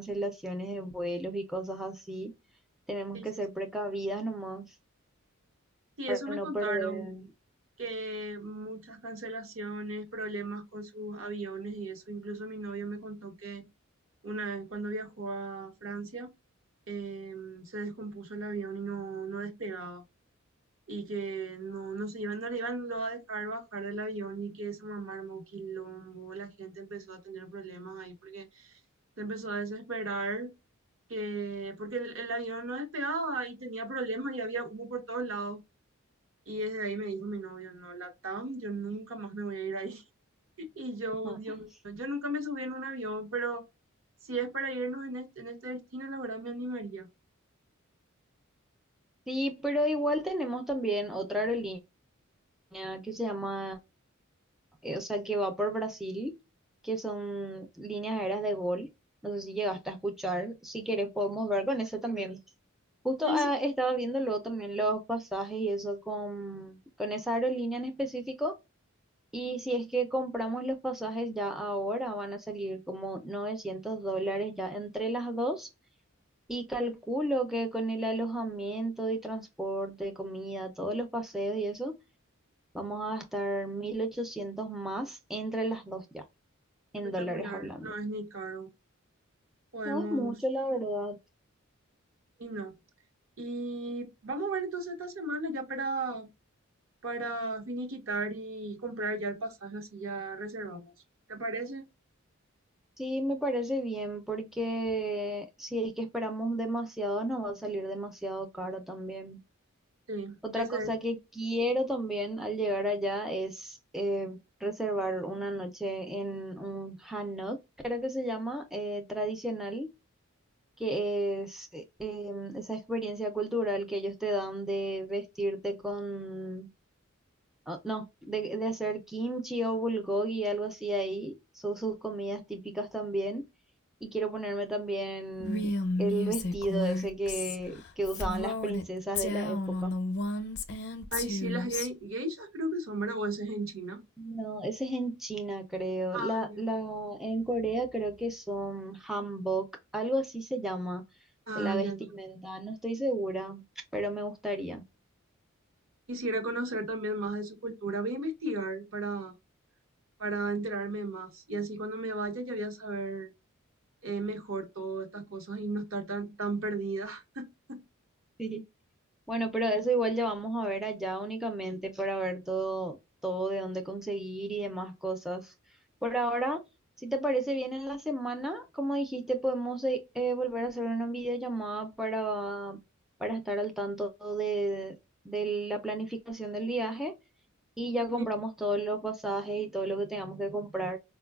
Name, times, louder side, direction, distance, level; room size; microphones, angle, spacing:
voice 1, 0.0-2.3 2.9-4.7 6.1-7.2 41.2-41.4 49.3-51.8 52.7-53.8 54.8-56.3 56.8-58.9 59.2-62.4 63.0-68.6 69.3-75.7 76.5-81.9 82.7-86.2 86.9-87.9 89.9-91.2 103.0-109.4 110.4-117.6 117.8-119.9 120.8-126.7 127.7-133.4 134.0-135.7 136.0-139.9 144.2-149.7 149.9-151.0 151.5-153.6 153.9-154.8 168.4-168.6 169.3-173.0 173.2-175.5 176.0-176.6 177.0-182.8 183.2-184.9 185.3-187.1 187.8-191.0, right 1 dB, ahead, 0.4 m, -32 dB
voice 2, 6.0-7.1 7.8-13.7 14.2-16.3 16.9-20.0 20.9-28.7 29.2-30.5 31.1-35.6 36.5-40.0 40.6-43.6 44.3-47.1 63.3-63.5 87.0-88.7 89.7-90.4 92.4-92.8 93.4-96.3 97.0-100.9 101.3-101.8 110.1-110.9 141.1-144.0 146.1-146.6 151.5-152.1 156.1-159.3 160.2-163.3 164.0-167.8, right 2 dB, 65° right, 1.0 m, -35 dB
Female speech woman speaking, 135.4-138.8 139.2-141.9, left 2 dB, 50° left, 0.6 m, -32 dB
4.5 x 2.3 x 2.2 m
head